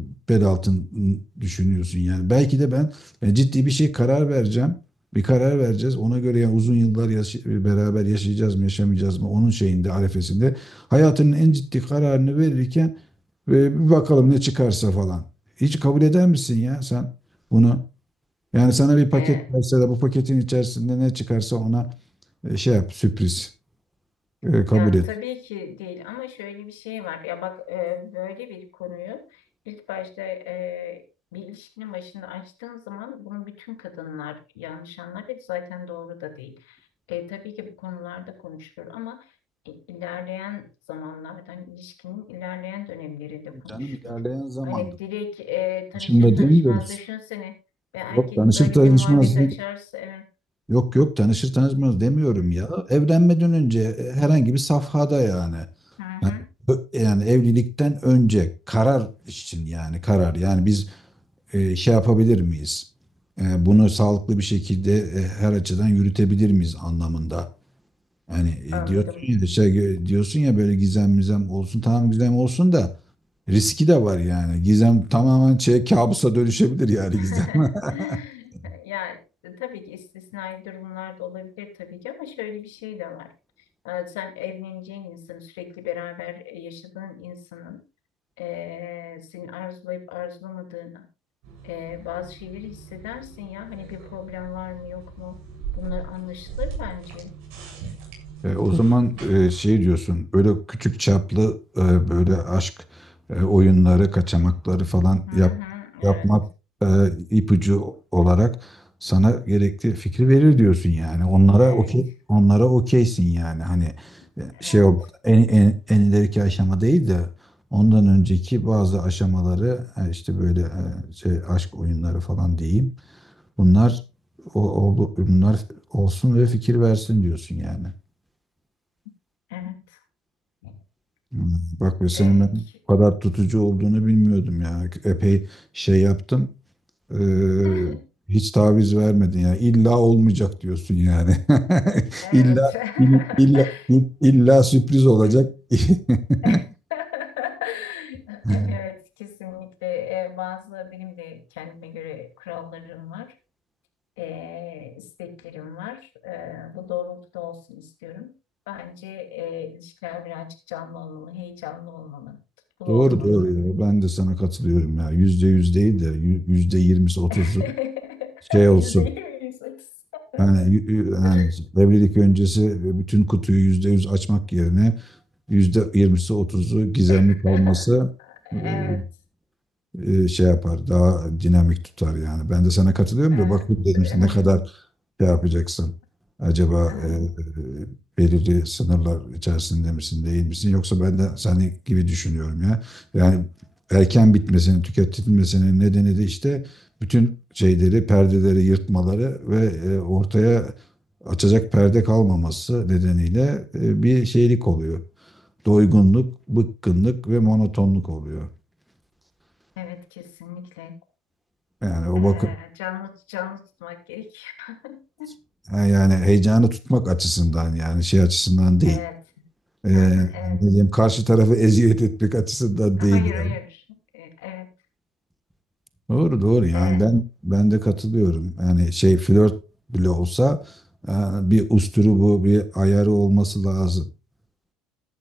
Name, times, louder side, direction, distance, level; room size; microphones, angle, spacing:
voice 1, 0.0-4.7 5.1-12.9 13.5-15.2 15.6-17.1 17.5-17.8 18.5-21.9 22.4-23.5 24.4-25.0 43.7-44.9 46.1-46.8 48.1-49.5 50.7-55.6 56.2-56.3 56.7-61.0 61.5-62.8 63.4-67.4 68.3-72.9 73.5-78.1 98.4-102.7 103.3-105.5 106.0-106.4 106.8-112.0 112.3-115.0 115.2-117.3 117.7-122.9 123.6-124.0 124.5-125.6 125.9-127.9 131.3-132.6 132.9-136.5 137.1-138.0 138.3-142.7 143.0-146.6 148.4-148.7 162.9-167.6 168.5-169.1 170.4-175.0 175.5-178.1 178.5-179.0 179.9-184.6 185.2-185.9 186.4-187.3 187.5-187.9 188.2-193.5 193.9-196.6 197.1-200.7 201.2-205.0 205.6-208.5 211.8-212.3 215.7-219.0 219.8-223.5 226.1-229.5 229.9-230.6 231.1-234.1, right 1 dB, 5° right, 1.5 m, -19 dB
voice 2, 19.1-19.4 24.7-31.0 31.3-36.8 37.1-39.3 39.6-44.2 44.6-47.6 47.9-50.2 52.3-52.6 56.0-56.5 68.7-69.3 77.1-83.3 83.8-87.8 88.4-91.1 91.6-95.3 95.7-97.3 105.3-106.3 111.2-111.3 111.6-111.9 114.5-114.9 129.5-130.0 130.6-130.8 132.1-132.5 137.6-138.0 142.2-143.8 145.2-145.4 146.4-146.6 146.9-153.3 154.2-158.3 158.7-162.4 162.8-163.5 167.3-169.9 170.1-170.7 171.2-171.5 177.1-177.9 178.5-179.0 183.3-183.7 183.9-184.5 186.8-187.3 209.8-210.9 212.1-215.3 218.8-219.2 219.9-220.6 222.6-223.8 224.1-224.7 226.7-227.0, left 12 dB, 85° left, 2.9 m, -34 dB
sound 1, 91.4-99.8, right 5 dB, 70° right, 7.1 m, -37 dB
15.5 x 11.5 x 2.5 m
supercardioid pair, 115°, 0 cm